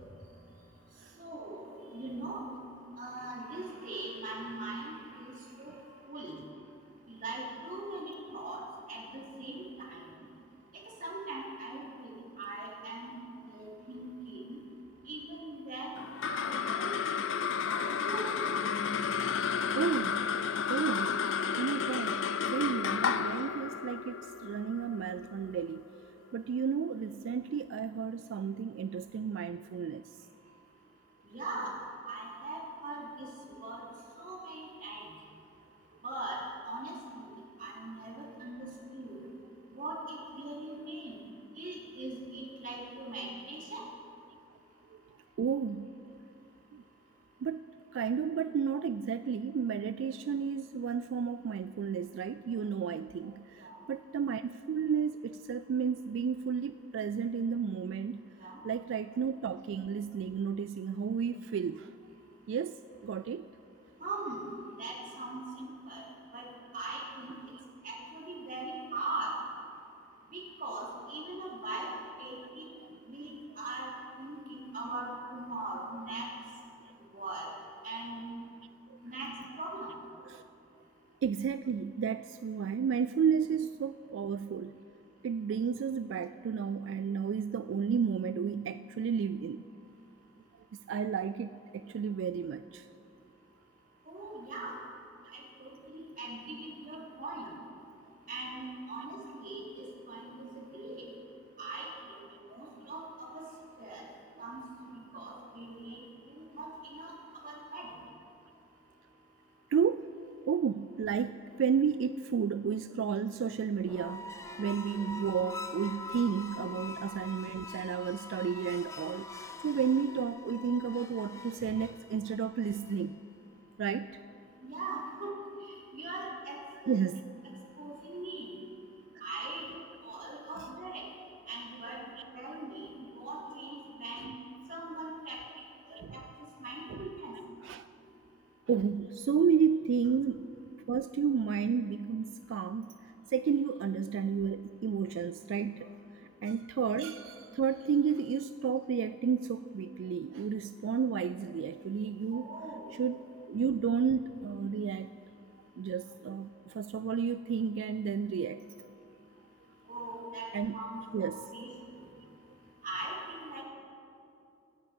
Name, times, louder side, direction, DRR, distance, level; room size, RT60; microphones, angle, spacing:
voice 1, 1.2-2.4 3.0-5.7 6.0-6.4 7.1-8.6 8.9-10.1 11.0-12.1 12.4-14.6 15.1-15.9 16.2-17.0 17.4-18.3 31.2-31.7 32.1-33.3 33.6-33.8 34.2-35.0 36.0-36.4 36.6-38.7 38.9-39.3 39.7-41.2 41.6-43.8 53.6-53.8 58.4-58.6 64.0-66.0 66.3-66.5 66.7-67.3 67.8-69.3 70.3-71.9 72.2-72.8 73.1-73.9 74.2-76.3 77.1-77.5 77.8-78.2 79.0-79.3 79.6-79.9 94.1-94.7 95.3-97.5 98.3-101.0 101.6-102.2 102.5-103.4 103.8-104.0 104.4-104.6 105.1-106.0 106.3-107.1 107.4-107.9 114.3-114.5 124.6-125.3 125.7-126.6 126.8-127.0 127.8-128.5 129.2-131.0 131.5-132.0 132.3-134.3 134.7-135.4 135.9-136.2 136.6-137.3 152.3-152.9 159.9-160.5 160.7-161.7 161.9-162.0 162.8-163.6, right 2 dB, 45° right, -3 dB, 3.0 m, -41 dB
sound 1, 16.0-26.6, left 6 dB, 90° left, 0.5 m, -32 dB
voice 2, 19.8-21.2 21.6-25.8 26.3-30.0 38.1-38.2 45.4-46.0 46.7-46.8 47.4-47.7 47.9-58.2 58.6-61.9 62.5-62.7 63.0-63.4 67.3-67.4 81.2-84.8 85.2-89.6 90.9-92.9 109.7-110.0 110.5-114.3 114.6-123.2 123.8-124.2 126.9-127.2 129.2-129.3 130.6-130.8 131.8-132.2 134.2-134.4 136.0-136.2 136.9-137.2 137.6-137.9 138.7-140.5 140.9-142.9 143.3-145.9 146.4-152.5 152.9-153.2 153.5-155.1 155.8-158.6 160.5-160.8 161.1-161.5, right 7 dB, 80° right, 12 dB, 0.3 m, -32 dB
sound 2, 113.8-123.2, left 2 dB, 15° left, 0.5 m, -44 dB
24.5 x 9.9 x 4.4 m, 2.6 s
head